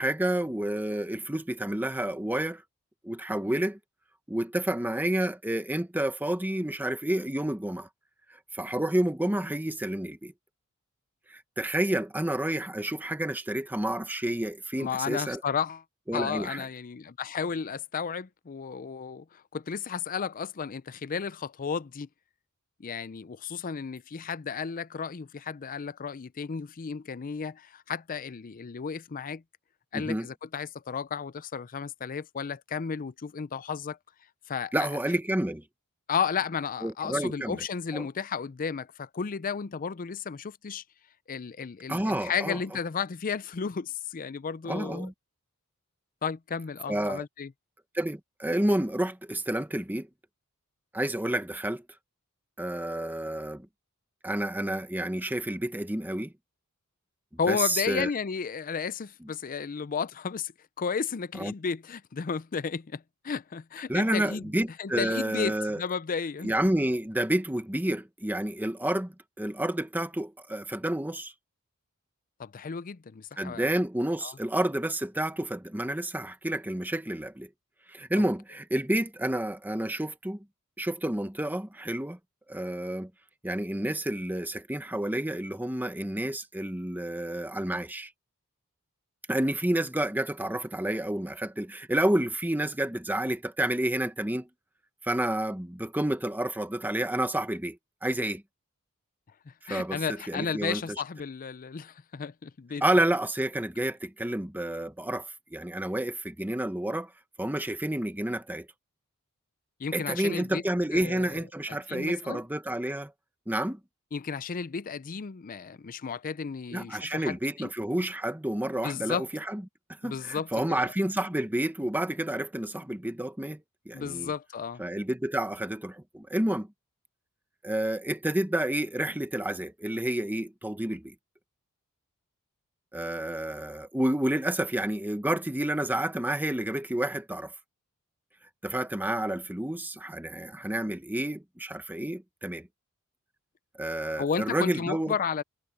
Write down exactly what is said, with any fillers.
حاجة والفلوس بيتعمل لها wire واتحوّلت واتفق معايا آآ أنت فاضي مش عارف إيه يوم الجمعة، فهاروح يوم الجمعة هييجي يسلّمني البيت. تخيّل أنا رايح أشوف حاجة أنا اشتريتها ما أعرفش هي فين ما أنا أساسًا بصراحة ولا أي آه، أنا حاجة. يعني باحاول أستوعب و و وكنت لسه هاسألك أصلًا أنت خلال الخطوات دي يعني وخصوصًا إن في حد قال لك رأي وفي حد قال لك رأي تاني وفي إمكانية حتى اللي اللي وقف معاك قال لك اهم. إذا كنت عايز تتراجع وتخسر الخمس آلاف والّا تكمّل وتشوف أنت وحظك، ف لأ، هو أ قال لي كمّل. آه، لأ، ما أنا هو كان رأيه أقصد كمّل، الoptions اللي آه. متاحة قدّامك، فكل ده وأنت برضه لسه ما شُفتش ال ال ال آه، الحاجة اللي آه، أنت آه. دفعت فيها الفلوس يعني آه، برضه آه. طيب كمّل ف آه، عملت إيه؟ تمام، المهم رُحت استلمت البيت، عايز أقول لك دخلت آآ أنا أنا يعني شايف البيت قديم أوي، هو بس مبدئيًا يعني أنا آسف بس آآ المقاطعة بس كويس إنك آه. لقيت بيت ده مبدئيًا لا، لا، أنت لأ، لقيت بيت أنت لقيت بيت ده مبدئيًا. يا عمي ده بيت وكبير، يعني الأرض الأرض بتاعته آآ فدان ونُص. طب ده حلو جدًا مساحة فدان ونُص، آه. الأرض بس بتاعته فد ما أنا لسه هاحكي لك المشاكل اللي قابلتني. المهم البيت أنا أنا شُفته، شُفت المنطقة حلوة آآ يعني الناس اللي ساكنين حواليّا اللي هم الناس ال على المعاش. لإن في ناس جا جات اتعرّفت عليّا أول ما أخدت ال الأول في ناس جات بتزعّق لي: "أنت بتعمل إيه هنا، أنت مين؟" فأنا بقمة القرف ردّيت عليها: "أنا صاحب البيت، عايزة إيه؟" أنا فبصّت لي أنا قالت لي: "هو الباشا أنت اشت" صاحب ال ال ال آه، البيت. لا، لأ، أصل هي كانت جاية بتتكلّم ب بقرف، يعني أنا واقف في الجنينة اللي ورا، فهُم شايفينّي من الجنينة بتاعتهم. يمكن "أنت عشان مين، أنت البيت بتعمل إيه هنا، أنت مش عارفة قديم إيه." مثلًا؟ فردّيت عليها نعم؟ يمكن عشان البيت قديم ما مش مُعتاد إن لأ، يشوفوا عشان حد البيت ما فيه؟ فيهوش حد ومرّة واحدة لقوا بالضبط، فيه حد، بالضبط فهُم كده. عارفين صاحب البيت وبعد كده عرفت إن صاحب البيت دوّة مات، يعني بالضبط آه. فالبيت بتاعه أخدته الحكومة. المهم آآ، ابتديت بقى إيه، رحلة العذاب اللي هي إيه، توضيب البيت. آآ، و وللأسف يعني جارتي دي اللي أنا زعّقت معاها هي اللي جابت لي واحد تعرفه. اتفقت معاه على الفلوس هن هنعمل إيه، مش عارفة إيه، تمام. آآ هو أنت كنت الراجل دوّة مُجبَر على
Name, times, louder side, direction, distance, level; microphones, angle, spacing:
voice 1, 0.0-2.6 3.0-3.8 4.3-7.9 8.5-10.3 11.3-15.4 16.1-16.6 29.9-30.3 34.7-35.6 36.8-37.6 37.9-38.1 41.9-42.6 44.7-45.1 46.9-47.2 47.9-50.1 50.9-51.8 52.6-53.7 54.2-56.3 57.5-58.1 61.4-61.5 63.9-65.8 66.4-71.3 73.4-77.5 77.9-80.4 80.8-82.2 82.5-83.1 83.4-88.1 89.3-94.5 95.0-97.8 98.0-98.4 99.6-100.8 102.8-107.1 107.4-108.7 109.9-113.1 113.5-113.8 116.7-119.6 120.0-123.6 123.9-124.3 124.8-126.7 127.6-131.1 132.9-137.5 138.6-142.7 143.8-145.1, right 1 dB, 10° right, 1.1 m, -30 dB
voice 2, 14.8-15.8 16.1-22.1 22.8-29.4 29.9-34.0 34.5-34.9 36.1-40.8 41.3-45.1 46.2-47.5 57.4-60.5 60.8-64.5 64.8-66.7 72.4-73.7 74.2-74.3 78.1-78.2 99.5-102.8 109.8-110.6 110.9-112.4 114.1-117.7 118.8-119.3 120.0-120.9 123.9-124.8 144.2-145.4, left 6 dB, 40° left, 0.5 m, -33 dB
head